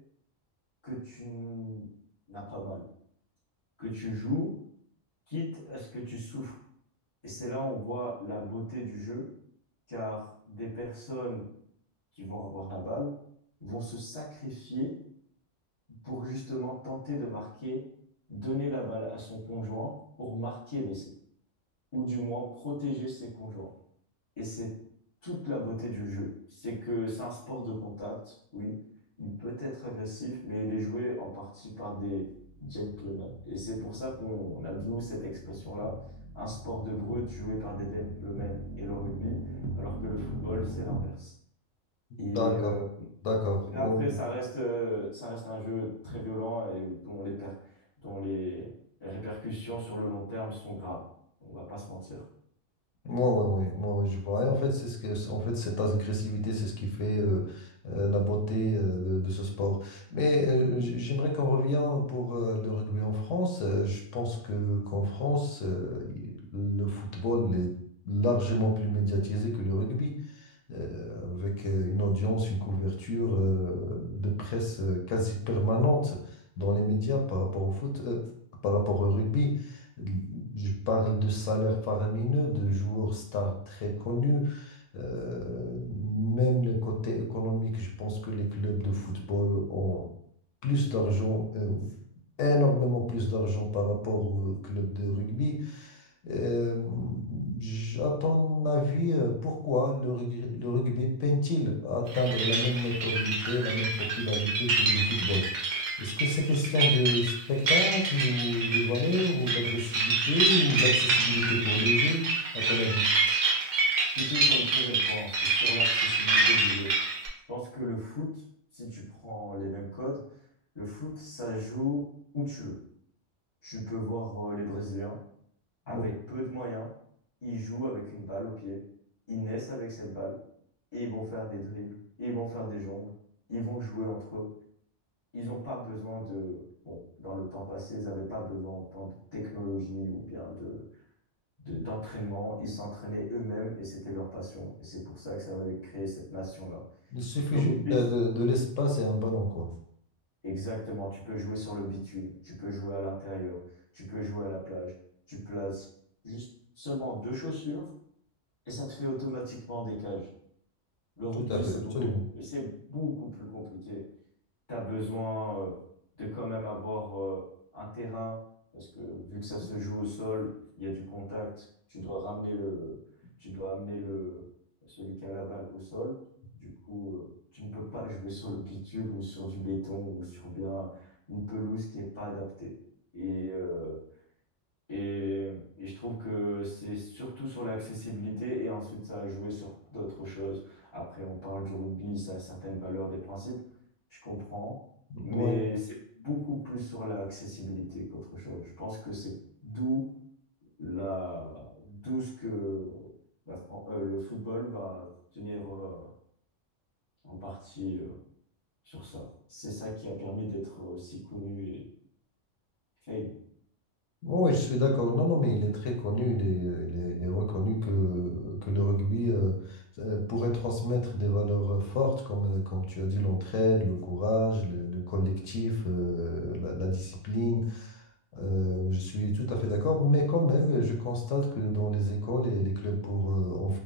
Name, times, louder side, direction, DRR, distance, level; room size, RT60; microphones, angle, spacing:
voice 1, 0.8-1.9 2.3-2.8 3.8-4.5 5.3-6.5 7.2-9.2 9.9-11.4 12.2-13.1 13.6-14.9 16.0-17.8 18.3-19.9 20.2-21.0 21.9-23.7 24.4-24.7 25.2-28.7 29.2-32.2 32.6-35.9 36.3-39.4 39.7-41.3 42.2-42.8 43.7-47.5 48.0-48.7 49.0-51.0 51.4-52.2 114.1-116.9 117.5-118.4 118.7-120.2 120.7-122.0 122.3-122.8 123.6-125.2 125.9-126.9 127.4-128.8 129.3-130.4 130.9-133.1 133.5-134.5 135.3-140.8 141.6-146.8 147.5-148.0 150.4-153.6 153.9-154.9 155.3-155.8 156.2-156.4 156.8-157.9 158.6-160.3 161.2-164.0 164.7-165.8 166.2-167.4 167.7-168.4 168.7-170.5 170.8-171.6 171.9-172.9 173.4-174.4 174.9-176.1 176.6-177.3 177.5-182.7 183.1-184.0 184.9-193.5 194.2-194.7 195.2-195.8 196.2-199.3 199.6-200.0 200.8-203.0 203.5-205.0 205.3-206.1 207.2-208.2 208.8-211.8 213.1-213.3, equal, 25° left, -11 dB, 1.0 m, -36 dB
sound 1, 32.3-41.0, right 1 dB, 90° right, 1.0 m, -40 dB
voice 2, 42.2-42.7 43.2-44.1 53.0-67.7 68.0-76.2 76.6-78.2 78.6-90.1 90.6-91.9 92.4-112.2 112.5-113.1 125.9-126.1 141.7-141.8 147.1-149.7 161.5-162.2 195.1-195.6 214.2-228.0 228.3-233.8, left 1 dB, 90° left, 1 dB, 1.0 m, -29 dB
sound 2, 102.1-117.3, right 3 dB, 55° right, 0.5 m, -27 dB
3.4 x 2.0 x 2.4 m, 0.66 s
omnidirectional pair, 1.2 m